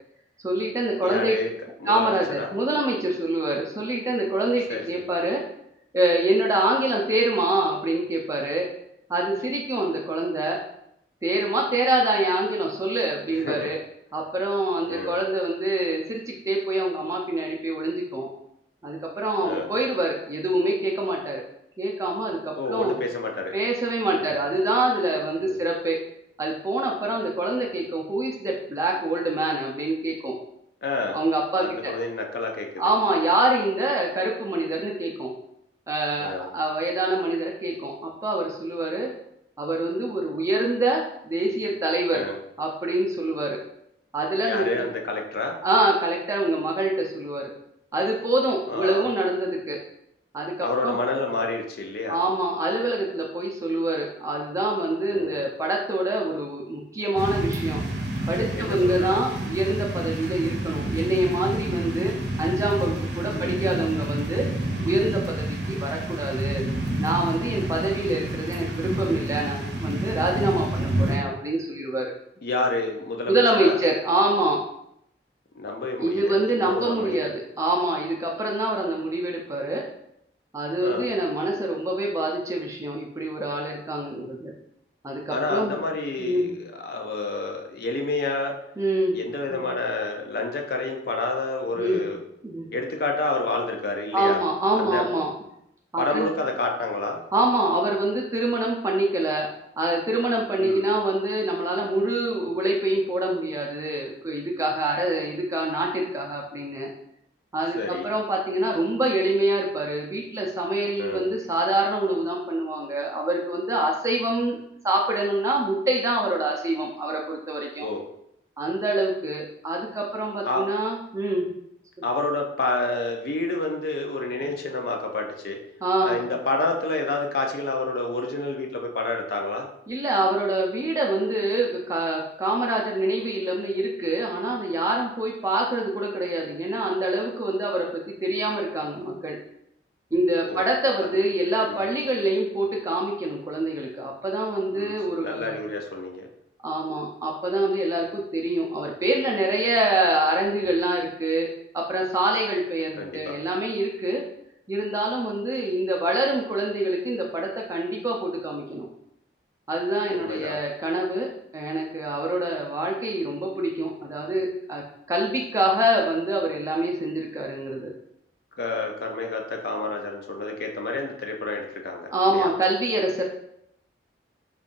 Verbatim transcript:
சொல்லிட்டு அந்த குழந்தை யாரு? க காமராஜர். முதலமைச்சரா? முதலமைச்சர் சொல்லுவாரு. சொல்லிட்டு அந்த குழந்தைட்ட சரி, சரி. கேட்பாரு, "அ என்னோட ஆங்கிலம் தேறுமா?" அப்படின்னு கேட்பாரு. அது சிரிக்கும் அந்த குழந்தை. "தேறுமா, தேறாதா என் ஆங்கிலம் சொல்லு" அப்படிம்பாரு. அப்புறம் அந்த ம். குழந்தை வந்து சிரிச்சுக்கிட்டே போய் அவங்க அம்மா பின்னாடி போய் ஒளிஞ்சுக்கும். அதுக்கப்புறம் அவரு அ. போயிருவாரு. எதுவுமே கேட்க மாட்டாரு. கேட்காம ஓ! அதுக்கப்புறம் ஒண்ணும் பேச மாட்டாரு. பேசவே மாட்டாரு. அதுதான் அதுல வந்து ம். சிறப்பே. அது போன அப்புறம் அந்த குழந்தை கேட்கும், "who is that black old man?" அப்படின்னு கேட்கும். ஆ. அவங்க அப்பா அந்த கிட்ட. குழந்தை நக்கலா கேட்குது. ஆமா. யாரு இந்த கருப்பு மனிதர்ன்னு கேட்கும். அ அ. அ வயதான மனிதர கேட்கும். அப்ப அவரு சொல்லுவாரு, "அவர் வந்து ஒரு உயர்ந்த தேசிய தலைவர்" அ. அப்படின்னு சொல்லுவாரு. அதுல யாரு? நமக்கு அந்த கலெக்டரா? ஆ கலெக்ட்டா அவங்க மகள்ட்ட சொல்லுவாரு. அது போதும் ஆ. இவ்வளவும் நடந்ததுக்கு. அவரோட அதுக்கப்புறம் மனநிலை மாறிருச்சு இல்லையா? ஆமா. அலுவலகத்துல போய் சொல்லுவாரு. அதுதான் வந்து இந்த ம். படத்தோட ஒரு முக்கியமான விஷயம். என்ன படிச்சவங்க தான் சொல்றாரு? உயர்ந்த பதவியில இருக்கணும். என்னைய மாதிரி வந்து அஞ்சாம் வகுப்பு கூட படிக்காதவங்க வந்து உயர்ந்த பதவிக்கு வரக்கூடாது. நான் வந்து என் பதவியில இருக்கிறது எனக்கு விருப்பம் இல்ல. நான் வந்து ராஜினாமா பண்ண போறேன் அப்படின்னு சொல்லிருவாரு. யாரு? முதலமைச்சரா? முதலமைச்சர். ஆமா. நம்பவே இது முடியல. வந்து இவ்ளோ நம்ப ஒரு முடியாது. மனிதர். ஆமா. இதுக்கப்புறம் தான் அவர் அந்த முடிவெடுப்பாரு. அது வந்து ஆ. என் மனச ரொம்பவே பாதிச்ச விஷயம். இப்படி ஒரு ஆள் இருக்காங்கங்கிறது. ஆனா அதுக்கப்புறம் அந்த மாரி ம். அவ எளிமையா, ம். எந்த விதமான லஞ்சக்கறையும் படாத ஒரு ம். ம். எடுத்துக்காட்டா அவர் வாழ்ந்திருக்காரு இல்லையா? ஆமா, ஆமா, அந்த ஆமா. படம் அது முழுக்க அத காட்டுனாங்களா? ஆமா. அவர் வந்து திருமணம் பண்ணிக்கல. அ திருமணம் ம். பண்ணிக்கினா வந்து நம்மளால முழு உழைப்பையும் போட முடியாது. கு இதுக்காக அர இதுக்காக நாட்டிற்காக அப்படின்னு. சரி. அதுக்கப்புறம் பார்த்தீங்கன்னா, ரொம்ப எளிமையா இருப்பாரு. வீட்ல சமையல் ம். வந்து சாதாரண உணவு தான் பண்ணுவாங்க. அவருக்கு வந்து அசைவம் சாப்பிடணும்னா, முட்டை தான் அவரோட அசைவம், அவர ஓ! பொறுத்தவரைக்கும். அந்த அளவுக்கு. அதுக்கப்புறம் அ பார்த்தீங்கன்னா ம். அவரோட ப வீடு வந்து ஒரு நினைவு சின்னமாக்கப்பட்டுச்சு. ஆ. அ இந்த படத்துல ஏதாவது காட்சிகள் அவரோட ஒரிஜினல் வீட்ல போய் படம் எடுத்தாங்களா? இல்ல அவரோட வீட வந்து க காமராஜர் நினைவு இல்லம்னு இருக்கு. ஆனா, அத யாரும் போய் பார்க்கறது கூட கிடையாது. ஏன்னா, அந்த அளவுக்கு வந்து அவர பத்தி தெரியாம இருக்காங்க மக்கள். இந்த ஓ! படத்த அது வந்து எல்லா ம். பள்ளிகள்லயும் போட்டு காமிக்கணும் குழந்தைகளுக்கு. அப்பதான் வந்து ம். ஒரு நல்ல அறிவுரையா சொன்னீங்க. ஆமா. அப்பதான் வந்து எல்லாருக்கும் தெரியும். அவர் பேர்ல நெறைய அரங்குகள்லாம் இருக்கு. அப்புறம் சாலைகள் பெயர் இருக்கு. கண்டிப்பா. எல்லாமே இருக்கு. இருந்தாலும் வந்து இந்த வளரும் குழந்தைகளுக்கு இந்த படத்த கண்டிப்பா போட்டு காமிக்கணும். அதுதான் என்னுடைய உண்மைதான். கனவு. எனக்கு அவரோட வாழ்க்கை ரொம்ப பிடிக்கும். அதாவது அ கல்விக்காக வந்து அவர் எல்லாமே செஞ்சிருக்காருங்கிறது. க கருமை காத்த காமராஜர்ன்னு சொன்னதுக்கு ஏத்த மாரி அந்த திரைப்படம் எடுத்திருக்காங்க. ஆமா. இல்லையா? கல்வியரசர்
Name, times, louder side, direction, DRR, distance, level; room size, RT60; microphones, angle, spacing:
voice 1, 0.4-1.4 1.9-5.4 5.9-8.7 9.1-10.6 11.2-13.8 14.1-18.3 18.8-21.4 21.8-23.0 23.5-26.0 26.4-30.4 31.1-31.7 32.8-35.3 35.9-39.1 39.6-42.2 42.6-43.6 44.1-44.9 45.6-47.5 47.9-49.8 50.3-51.0 52.1-57.8 58.3-62.1 62.4-64.5 64.8-66.6 67.0-72.1 73.3-74.6 76.0-79.8 80.5-84.5 85.0-85.8 86.2-86.5 88.8-89.2 89.5-89.6 91.8-92.0 92.4-92.7 94.1-95.3 95.9-96.3 97.3-99.5 99.8-106.9 107.5-114.6 114.8-117.9 118.6-121.5 122.0-122.1 125.8-126.2 129.9-139.4 140.1-145.6 146.6-154.2 154.7-158.9 159.7-164.8 165.1-167.9 172.1-173.2, right 1 dB, 15° right, -1 dB, 0.5 m, -25 dB
voice 2, 1.0-1.5 1.8-2.5 4.7-5.0 13.4-13.8 14.8-15.2 19.4-19.7 22.6-23.6 24.1-24.4 25.4-25.6 30.8-31.2 31.6-32.9 36.2-36.5 42.1-42.4 44.4-45.6 48.7-49.0 50.6-52.2 55.1-55.3 58.5-59.2 63.3-63.5 72.4-73.8 75.6-77.3 80.8-81.1 85.3-88.6 89.1-92.2 92.7-94.4 94.7-95.0 96.0-97.2 100.6-100.9 107.7-108.1 111.0-111.3 117.8-118.0 120.5-120.7 122.0-125.6 126.0-129.7 140.4-140.6 141.0-141.2 141.6-141.8 144.7-144.9 145.2-146.3 153.0-153.4 160.1-160.6 168.6-172.5, left 2 dB, 55° left, 3 dB, 0.5 m, -29 dB
sound 1, 57.1-71.2, right 1 dB, 65° right, 0.7 m, -29 dB
5.2 x 2.4 x 2.5 m, 0.75 s
head